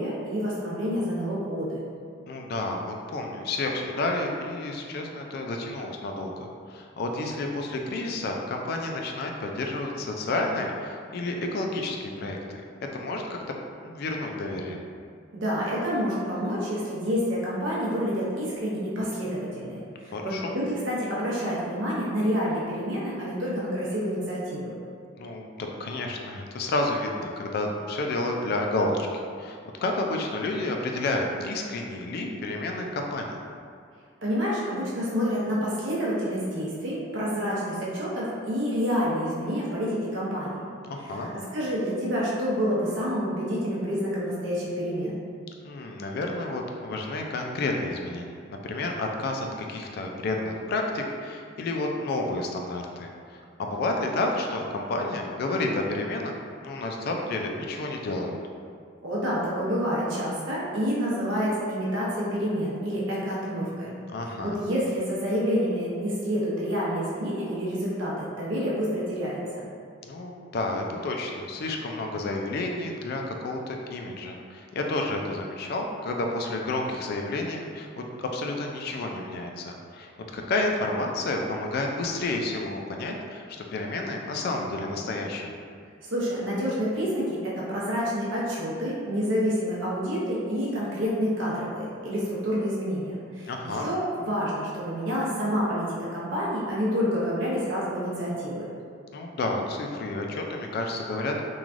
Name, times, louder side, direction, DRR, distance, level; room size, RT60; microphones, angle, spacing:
voice 1, 0.0-1.8 15.3-24.7 34.2-40.6 41.1-45.2 59.0-63.9 64.4-69.6 86.1-98.7, equal, 65° right, -6 dB, 0.7 m, -28 dB
voice 2, 2.3-12.6 12.9-13.4 13.8-14.8 20.1-20.5 25.2-29.0 29.4-33.4 40.9-41.3 45.6-56.3 56.6-58.4 64.1-64.6 70.0-77.9 78.2-85.5 93.5-93.9 99.1-101.5, left 2 dB, 50° left, 2 dB, 0.3 m, -30 dB
3.1 x 2.3 x 2.5 m, 2.2 s
head